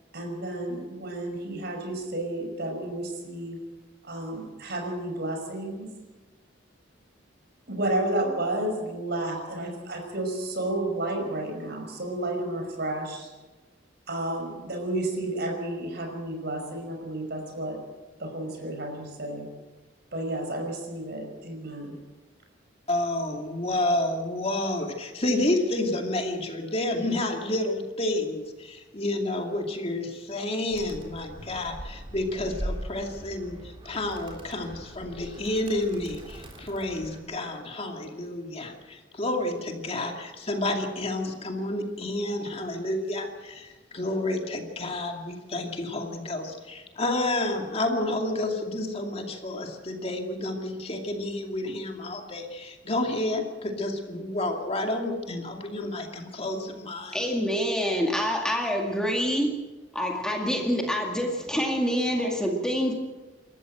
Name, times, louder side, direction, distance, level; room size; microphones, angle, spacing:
voice 1, 0.1-3.6 4.0-5.9 7.7-13.3 14.1-17.8 18.2-19.5 20.1-22.0, right 1 dB, 60° right, 5.5 m, -31 dB
voice 2, 22.9-33.6 33.8-57.2, left 1 dB, 30° left, 2.5 m, -30 dB
Animal, 30.7-37.2, equal, 30° right, 3.7 m, -40 dB
voice 3, 57.1-59.5 59.9-62.9, equal, 5° left, 2.1 m, -26 dB
28.0 x 14.0 x 7.9 m
head